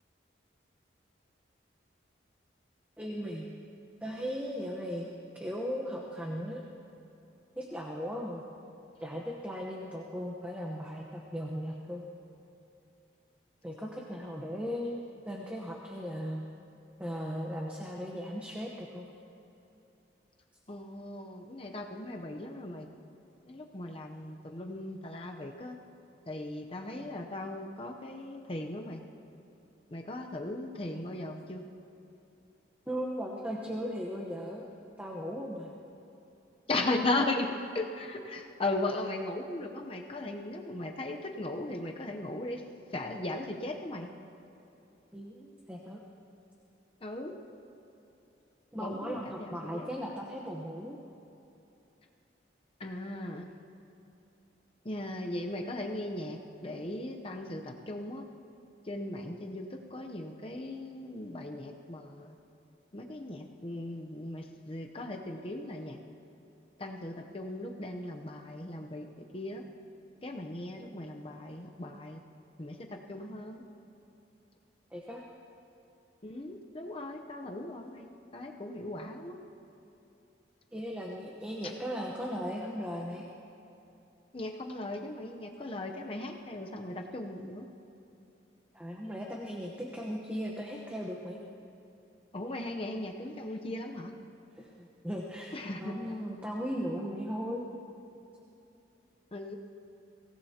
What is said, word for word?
Ê mày, tao thấy dạo này kiểu học hành á, nhức đầu quá mà. Chạy deadline liên tục luôn, phải làm bài tập dồn dập luôn. Mày có cách nào để lên kế hoạch hay là ờ, làm sao để giảm stress được không? Ồ, cái này tao cũng hay bị lắm rồi mày. Cái lúc mà làm tùm lum tà la việc á, thì tao thấy là tao có cái thiền đó mày. Mày có thử thiền bao giờ chưa? Luôn mà tao chưa thì bao giờ tao ngủ không mà. Trời ơi! Ừ, hoặc là mày ngủ cũng được á mày. Có thể nếu mà mày thấy thích ngủ thì mày có thể ngủ để xả, giảm stress của mày. Ừ, thiệt hả? Ừ, Mà ngủ mỗi là lần cách học giảm bài cái stress. là tao thấy buồn ngủ. À, nhà- vậy mày có thể nghe nhạc để tăng sự tập trung á. Trên mạng, trên YouTube có nhiều cái bài nhạc mà mấy cái nhạc ừm, mà s- có thể tìm kiếm là nhạc tăng sự tập trung lúc đang làm bài làm việc này kia á. Cái mày nghe lúc mày làm bài học bài thì mày sẽ tập trung hơn. Thiệt á? Ừ, đúng rồi, tao thử rồi mày, tao thấy cũng hiệu quả lắm á. Vậy là nghe, nghe nhạc đó là có lời hay không lời mày? Nhạc không lời chứ mày, nhạc có lời cái mày hát theo sao mày tập trung được nữa. Trời, không lẽ tao nghe nhạc tiếng Campuchia tao hát theo được mày? Ủa mày hay nghe nhạc tiếng Campuchia lắm hả? Không, tao ví dụ vậy thôi. Ừ,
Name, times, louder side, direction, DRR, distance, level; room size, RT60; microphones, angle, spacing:
voice 1, 3.0-3.5 4.0-6.6 7.6-8.4 9.0-12.0 13.6-16.4 17.0-19.1 32.9-34.6 35.0-35.7 45.1-46.0 48.7-51.0 74.9-75.2 80.7-83.3 88.7-91.4 94.6-97.7, equal, 10° right, -1 dB, 1.0 m, -37 dB
voice 2, 20.7-22.9 23.4-25.7 26.3-29.0 29.9-31.6 36.7-42.6 42.9-44.1 47.0-47.4 48.8-49.9 52.8-53.4 54.8-58.2 58.8-62.4 62.9-66.0 66.8-69.1 69.3-69.6 70.2-72.2 72.6-73.6 76.2-79.4 84.3-87.7 92.3-94.1 95.5-96.1 99.3-99.6, left 2 dB, 30° left, 3 dB, 0.7 m, -37 dB
23.5 x 17.5 x 2.9 m, 2.9 s
head